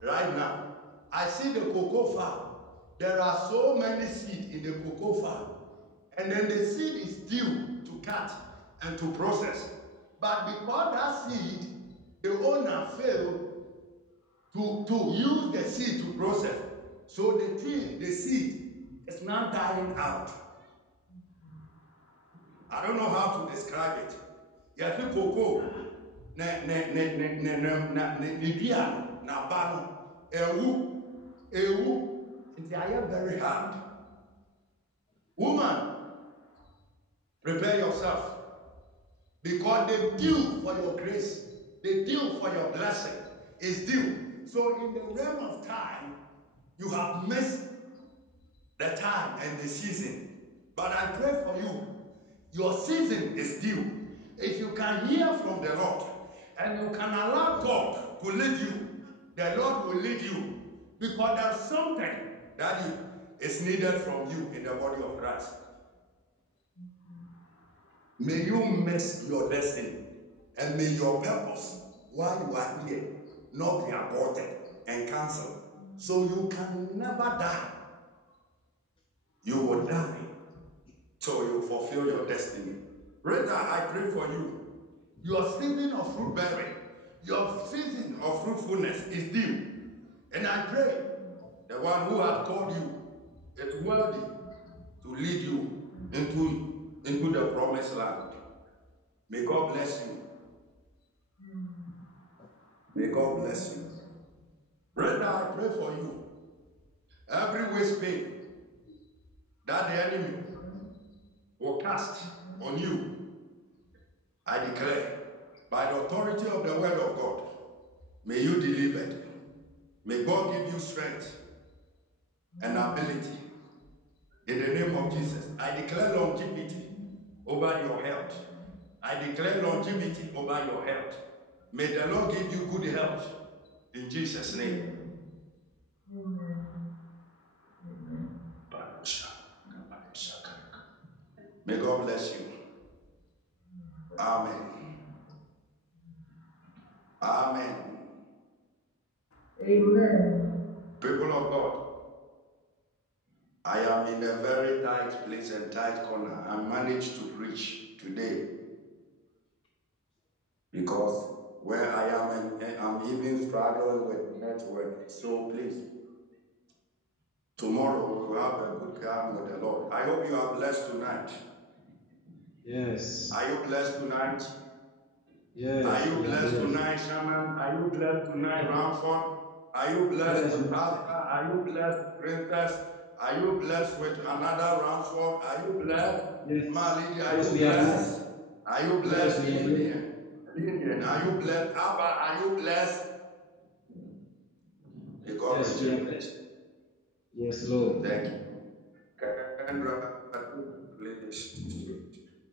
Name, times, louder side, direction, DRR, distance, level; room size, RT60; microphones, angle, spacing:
voice 1, 0.0-0.5 1.1-2.4 3.0-5.4 6.2-8.2 8.8-9.6 10.2-11.6 12.2-13.4 14.5-16.5 17.1-18.4 19.2-20.3 22.7-24.0 24.8-25.5 26.3-29.8 30.3-30.7 31.5-31.9 32.6-33.6 35.4-35.8 37.4-38.3 39.4-41.4 41.8-43.2 43.6-44.1 44.5-46.1 46.8-47.6 48.8-50.1 50.8-51.8 52.5-53.9 54.2-60.5 61.0-62.2 62.6-62.9 63.4-65.5 68.2-69.9 70.5-71.7 72.1-73.0 73.5-74.5 74.9-75.5 76.0-77.7 79.4-80.3 81.2-82.7 83.2-84.5 85.2-86.7 87.2-89.6 90.3-91.0 91.7-92.9 93.6-94.2 95.0-95.7 96.1-96.6 97.0-98.2 99.3-100.2 102.9-103.8 105.0-106.1 107.3-108.2 109.7-110.4 111.6-112.3 112.6-113.0 114.5-115.2 115.7-117.3 118.2-119.3 120.0-121.3 122.6-123.4 124.5-126.8 127.5-128.4 129.0-131.0 131.7-133.3 133.9-134.8 138.7-139.3 139.7-140.6 141.4-142.6 144.2-144.9 147.2-148.1 151.0-151.7 153.6-158.4 160.7-161.2 161.6-165.7 167.6-171.4 173.3-174.5 175.8-179.2 179.7-181.9 182.2-182.8 183.2-186.1 186.7-188.0 188.6-190.0 190.5-193.0 193.9-194.1 194.8-195.9 197.6-197.7 198.0-198.2 199.2-200.6 201.0-201.4, right 1 dB, 50° right, -1 dB, 1.6 m, -30 dB
voice 2, 21.1-21.6 33.6-33.7 39.9-40.3 51.8-51.9 53.5-53.7 60.3-60.5 66.8-67.2 75.8-76.1 79.5-80.0 84.0-84.1 91.1-91.5 94.6-94.8 95.9-96.2 97.1-97.3 99.4-99.5 101.4-102.1 103.1-104.1 105.1-105.3 107.5-107.7 108.9-109.0 110.3-110.9 112.2-112.7 119.1-119.2 120.6-121.0 122.5-123.1 124.7-125.3 126.7-127.1 128.3-128.7 129.6-130.3 132.3-133.0 134.4-135.2 136.1-136.8 137.8-138.4 139.6-139.8 143.7-144.4 144.8-145.2 145.9-146.2 149.3-150.6, equal, 65° left, 0 dB, 1.7 m, -34 dB
voice 3, 57.5-57.9 86.2-86.3 91.4-91.5 92.6-92.7 172.6-173.3 175.6-176.8 178.4-178.7 180.3-181.0 186.4-186.7 187.3-188.1 189.0-189.9 195.5-196.2 197.3-198.1 199.7-199.9 201.5-202.0, left 2 dB, 25° left, 3 dB, 0.5 m, -31 dB
8.4 x 7.5 x 2.9 m, 1.4 s
head